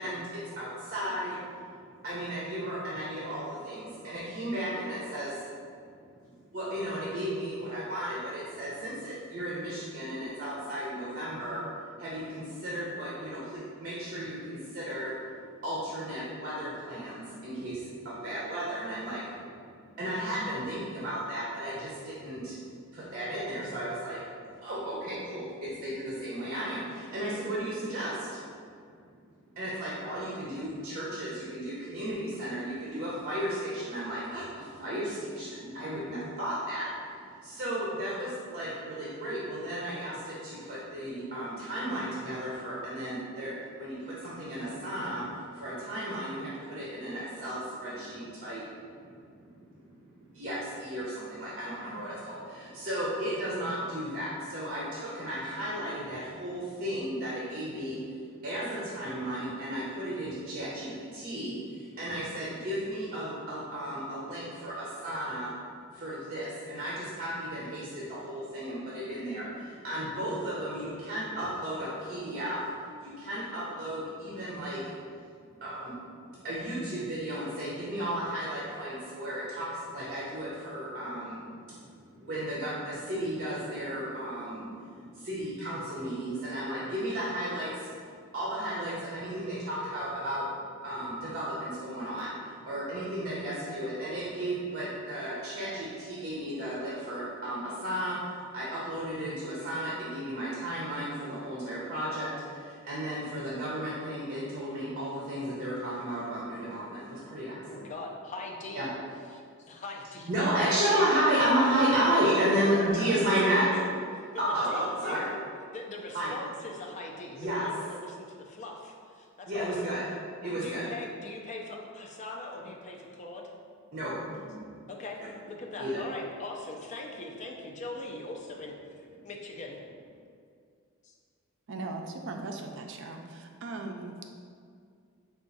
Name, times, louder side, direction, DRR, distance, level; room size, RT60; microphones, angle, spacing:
voice 1, 0.0-1.5 2.0-5.5 6.3-22.6 22.9-24.2 24.6-28.4 29.5-65.5 65.9-74.9 75.6-76.0 76.4-107.8 108.7-108.9 110.3-113.7 114.4-115.2 116.1-116.3 117.4-117.7 119.5-120.0 120.4-120.8 123.9-124.9 125.8-126.0, right 1 dB, 40° right, -7 dB, 0.8 m, -33 dB
voice 2, 107.6-108.9 109.3-109.4 109.7-110.8 112.6-115.4 115.7-119.9 120.6-123.5 124.9-125.2 125.5-129.8 131.0-131.1, left 2 dB, 35° left, 0 dB, 0.5 m, -41 dB
voice 3, 131.7-134.3, right 2 dB, 60° right, 4 dB, 0.4 m, -39 dB
4.6 x 2.4 x 4.0 m, 2.2 s
head